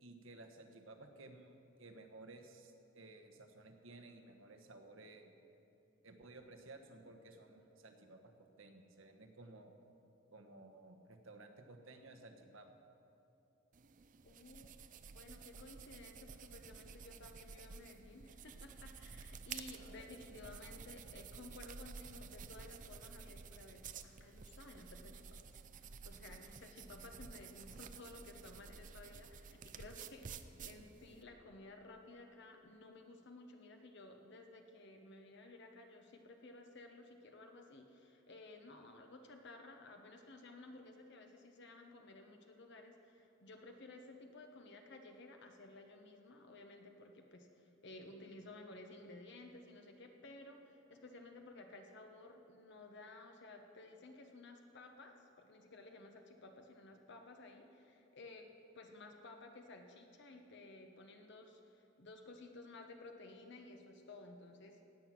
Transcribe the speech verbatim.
y que las salchipapas que, que mejores eh, sazones tienen y mejores sabores he podido apreciar son porque son salchipapas costeñas, se venden como, como restaurante costeño de salchipapas. Bueno, qué coincidencia, porque precisamente yo también vivo en Medellín. Y definitivamente concuerdo contigo de todas las formas a ver, a ver, acá no saben hacer salchipapas. O sea, las salchipapas en Medellín son todo lo que está mal en esta vida. Y creo que en sí la comida rápida acá no me gusta mucho. Mira que yo desde que me vine a vivir acá, yo sí prefiero hacerlo si quiero algo así. Eh, no, algo chatarra, a menos que no sea una hamburguesa que a veces sí se dejan comer en muchos lugares. Yo prefiero este tipo de comida callejera hacerla yo misma, obviamente porque pues eh, utilizo mejores ingredientes y no sé qué, pero especialmente porque acá el sabor no da, o sea, te dicen que es unas papas, porque ni siquiera le llaman salchipapas, sino unas papas ahí, eh, pues más papa que salchicha, y te ponen dos, dos cositos más de proteína y eso es todo. Entonces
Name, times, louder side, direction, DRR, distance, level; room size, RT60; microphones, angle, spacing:
voice 1, 0.0-5.3 6.0-8.3 8.6-9.7 10.3-12.7 19.8-20.2, right 2 dB, 75° right, 5 dB, 1.2 m, -56 dB
sound 1, 13.7-31.2, right 6 dB, 40° right, 0.5 m, -52 dB
voice 2, 14.2-14.7 15.1-64.8, left 2 dB, 60° left, 4 dB, 1.0 m, -55 dB
16.5 x 9.2 x 6.0 m, 2.8 s
head